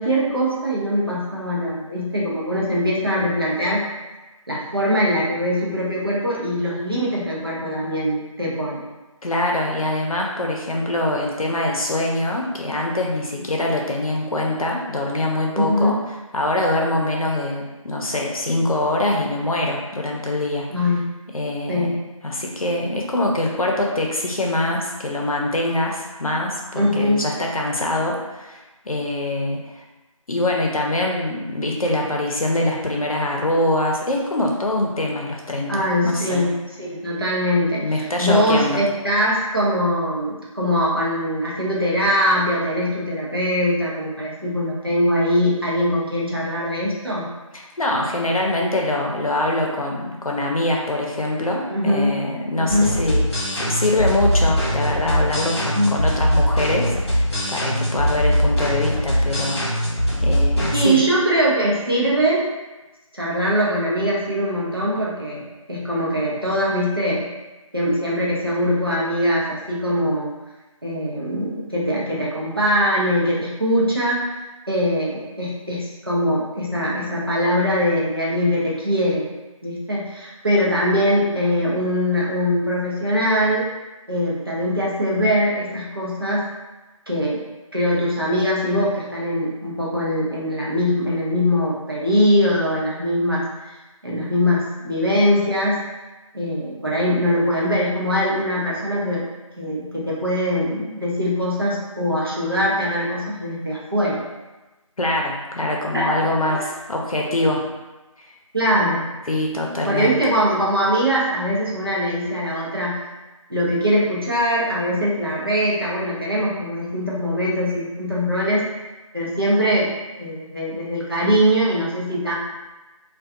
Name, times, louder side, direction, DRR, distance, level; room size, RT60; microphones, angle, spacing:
voice 1, 0.0-3.9 4.5-8.8 13.4-13.5 15.5-16.0 20.7-21.0 21.7-21.9 26.7-27.2 35.7-36.5 36.8-47.2 51.7-52.1 52.5-52.9 55.6-56.0 60.7-62.4 63.1-67.2 67.7-70.3 70.8-74.3 74.7-79.3 79.6-83.6 84.1-86.5 87.1-87.4 87.7-93.7 94.0-95.9 96.3-99.3 99.6-104.2 105.9-106.7 108.5-109.1 109.9-113.0 113.5-118.6 119.1-119.9 120.2-122.3, equal, 40° right, -6 dB, 0.6 m, -22 dB
voice 2, 9.2-16.0 16.3-20.7 21.3-21.9 22.2-29.8 30.3-36.4 37.8-38.8 47.5-53.3 53.5-59.6 60.2-61.0 105.0-107.7 108.2-108.3 109.3-110.2, left 1 dB, 80° left, 0 dB, 0.6 m, -24 dB
sound 1, 52.7-60.7, equal, 50° left, 0.7 m, -21 dB
2.6 x 2.2 x 2.3 m, 1.1 s
figure-of-eight pair, 175°, 18 cm